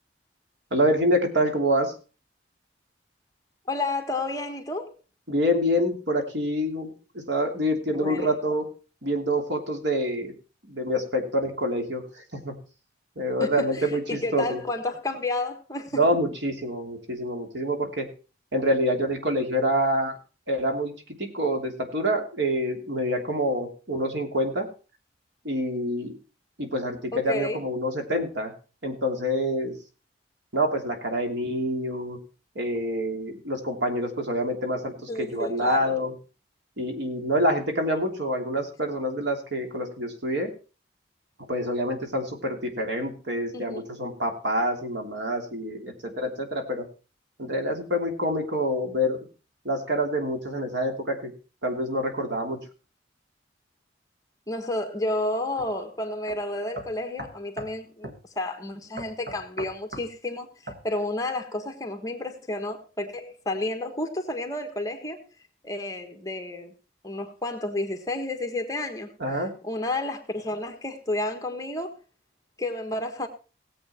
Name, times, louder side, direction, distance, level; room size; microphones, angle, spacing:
voice 1, 0.7-1.9 5.3-8.7 9.0-10.3 10.7-12.5 13.2-14.6 15.9-18.1 18.5-20.1 20.5-20.9 21.2-24.7 25.4-26.2 26.6-28.5 28.8-29.7 30.5-32.2 32.5-36.1 36.8-40.5 41.5-46.8 47.4-49.2 49.6-51.3 51.6-52.6 69.2-69.5, equal, 80° right, 2.9 m, -26 dB
voice 2, 3.7-4.9 8.0-8.3 13.4-16.0 27.1-27.6 35.1-36.0 43.5-43.8 54.5-65.2 65.6-66.7 67.0-71.9 72.6-73.3, left 2 dB, 20° left, 1.5 m, -31 dB
sound 1, 55.6-55.7 56.3-56.4 56.7-57.8 58.0-58.2 59.0-60.1 60.7-60.8, right 1 dB, 50° right, 1.8 m, -38 dB
18.0 x 7.9 x 4.4 m
head